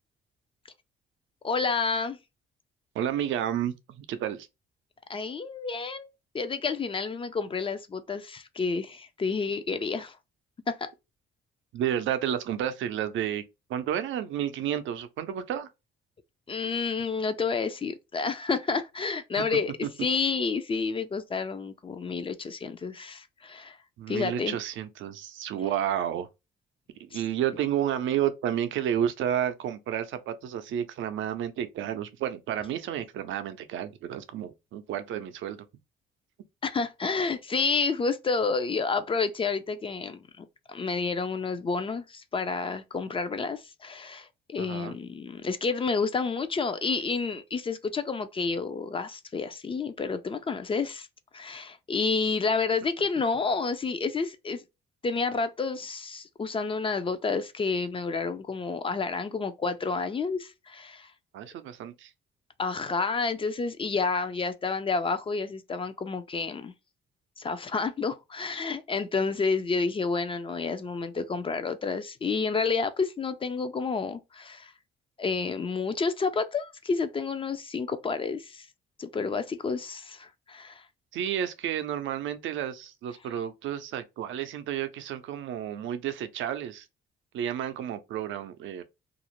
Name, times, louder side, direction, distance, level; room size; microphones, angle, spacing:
voice 1, 1.4-2.2 5.1-10.2 10.7-10.9 16.5-19.7 20.0-23.8 24.1-24.6 36.6-51.1 51.3-54.6 55.0-61.1 62.6-66.7 67.4-74.7 75.2-78.7 79.0-80.8, left 4 dB, 25° left, 0.4 m, -30 dB
voice 2, 2.9-4.5 11.7-13.4 13.7-15.7 19.4-19.5 24.0-26.3 27.0-35.6 44.6-44.9 61.3-62.1 81.1-86.9 87.3-88.8, right 10 dB, 75° right, 0.5 m, -31 dB
2.4 x 2.0 x 2.9 m
cardioid pair, 90°, 20 cm